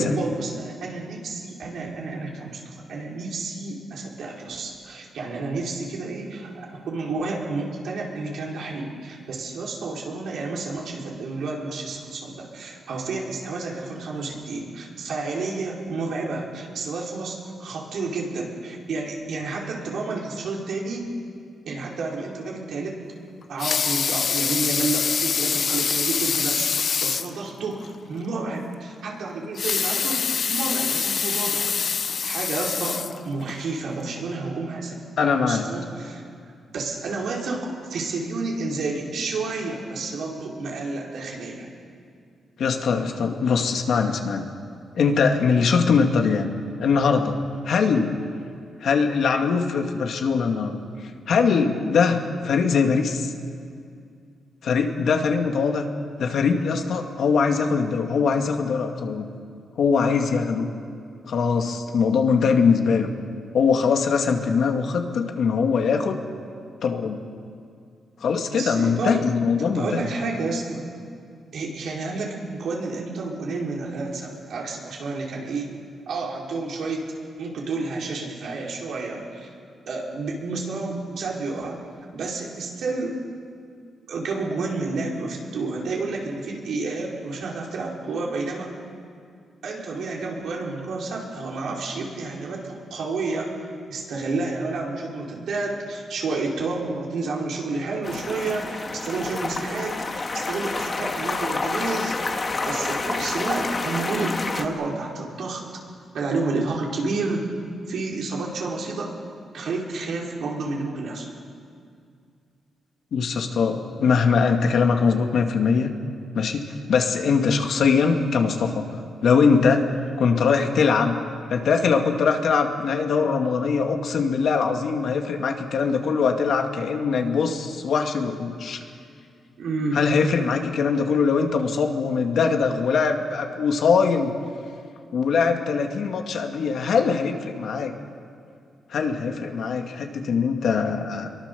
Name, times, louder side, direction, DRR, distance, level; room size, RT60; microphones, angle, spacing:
voice 1, 0.0-21.1 21.6-22.9 23.5-31.7 32.2-36.2 36.7-41.7 68.5-69.2 69.6-70.8 71.5-75.8 76.1-77.1 77.4-79.5 79.9-81.8 82.1-83.2 84.1-88.7 89.6-93.5 93.9-102.2 102.6-105.6 106.1-107.4 107.9-109.1 109.5-111.3 129.6-130.0, right 3 dB, 75° right, -2 dB, 5.0 m, -30 dB
Water tap faucet / Sink (filling or washing) / Liquid, 23.4-27.4 27.8-27.9 28.2-28.3 29.4-33.6 34.2-34.3, left 6 dB, 50° left, 0.8 m, -25 dB
voice 2, 35.2-35.7 42.6-44.5 44.9-46.5 46.8-47.4 47.6-48.2 48.8-50.7 51.3-53.3 54.6-55.9 56.2-59.2 59.8-60.7 61.3-63.1 63.5-66.2 66.8-67.2 68.2-70.0 113.1-115.9 116.3-118.8 119.2-119.9 120.2-121.2 121.5-128.8 129.9-134.3 135.1-137.9 138.9-141.3, left 5 dB, 65° left, 4 dB, 2.3 m, -22 dB
sound 1, 98.0-104.7, left 3 dB, 35° left, 1.8 m, -28 dB
27.5 x 22.5 x 7.0 m, 2.3 s
cardioid pair, 120°, 0 cm